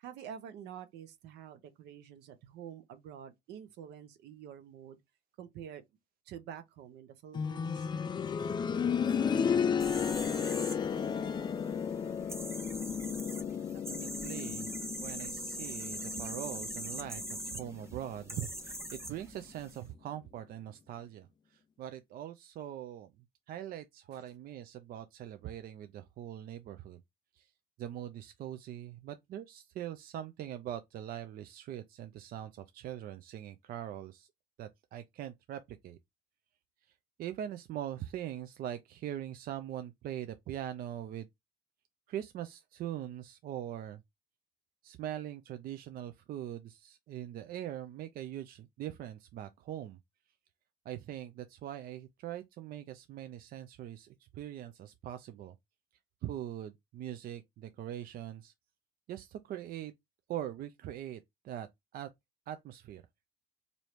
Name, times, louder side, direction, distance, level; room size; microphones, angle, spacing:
voice 1, 0.0-5.0 5.4-5.8 6.3-7.9 24.1-24.2, right 9 dB, 80° right, 0.8 m, -48 dB
sound 1, 7.3-18.1 18.4-18.5 19.4-19.5, left 7 dB, 25° left, 0.4 m, -34 dB
sound 2, 9.8-19.8, right 1 dB, 15° right, 1.2 m, -43 dB
voice 2, 13.9-14.7 15.0-23.1 23.5-27.0 27.3-27.5 27.8-34.3 34.6-36.0 36.9-41.3 42.1-44.0 44.8-50.0 50.8-55.6 56.2-58.5 59.1-59.9 60.3-61.7 61.9-62.1 62.5-63.0, right 11 dB, 60° right, 0.4 m, -42 dB
3.1 x 2.7 x 4.5 m
cardioid pair, 110°, 17 cm